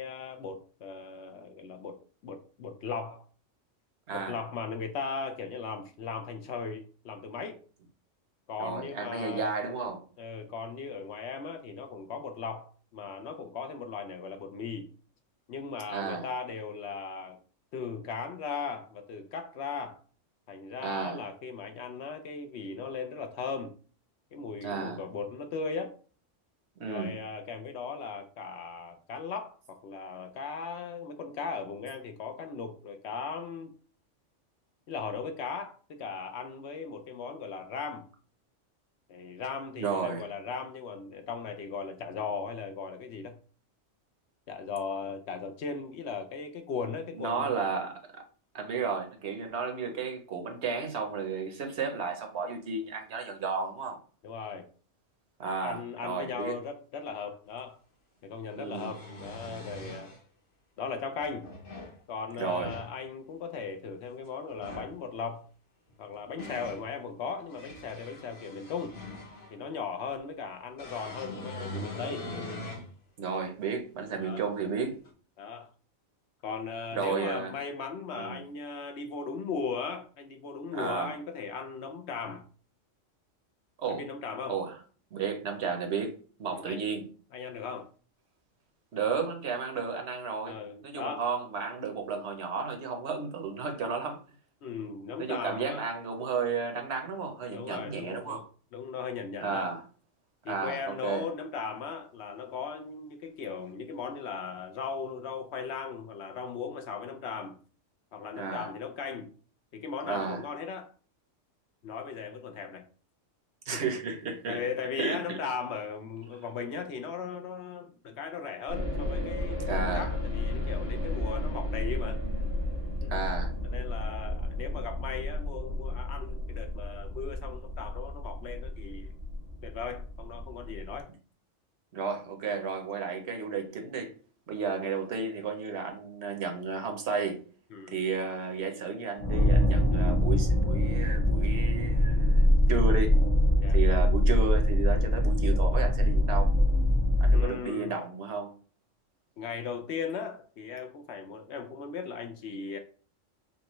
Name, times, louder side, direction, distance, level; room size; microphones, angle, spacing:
voice 1, 0.0-1.9 2.2-3.2 4.1-7.6 8.5-9.5 10.2-14.9 15.5-17.4 17.7-20.0 20.5-23.7 24.3-25.9 26.8-33.7 34.9-38.1 39.1-43.3 44.5-47.5 54.2-54.7 55.6-57.8 58.2-60.2 60.8-61.5 62.1-65.5 66.0-68.9 69.5-72.3 73.3-73.6 74.2-74.4 75.4-75.7 76.4-82.5 83.9-84.6 86.5-86.8 87.3-87.9 90.5-91.3 94.6-95.9 97.5-98.4 98.7-99.7 100.4-107.6 108.1-109.3 109.7-110.9 111.8-112.9 113.7-113.8 114.5-122.2 123.0-123.1 123.7-129.1 129.6-131.1 137.7-137.9 143.6-143.8 147.3-147.9 149.4-152.8, left 5 dB, 70° left, 0.8 m, -38 dB
voice 2, 8.6-10.0 15.9-16.3 20.8-21.2 24.6-25.0 26.8-27.2 39.8-40.2 47.1-47.9 48.5-54.0 55.4-56.6 58.6-58.9 62.4-62.7 73.2-75.0 76.9-77.5 78.1-78.4 80.7-81.1 83.8-84.0 84.5-84.8 85.1-87.1 88.9-90.6 90.8-94.2 95.2-98.4 99.4-99.8 100.5-101.2 108.3-108.7 110.0-110.4 113.7-114.6 115.0-115.4 119.7-120.1 123.1-123.5 131.9-134.1 134.5-137.4 137.9-143.1 143.7-146.5 147.2-148.5, right 5 dB, 65° right, 1.0 m, -33 dB
sound 1, 57.6-57.7 58.5-60.2 61.2-62.0 62.4-62.9 64.5-64.9 65.9-66.8 67.4-69.6 70.8-72.9 73.4-73.5 75.0-75.1, left 1 dB, 50° left, 1.1 m, -42 dB
sound 2, 118.7-131.0, left 2 dB, 85° left, 1.9 m, -33 dB
sound 3, 139.2-147.5, left 1 dB, 35° left, 0.5 m, -23 dB
5.2 x 2.2 x 3.0 m
omnidirectional pair, 1.3 m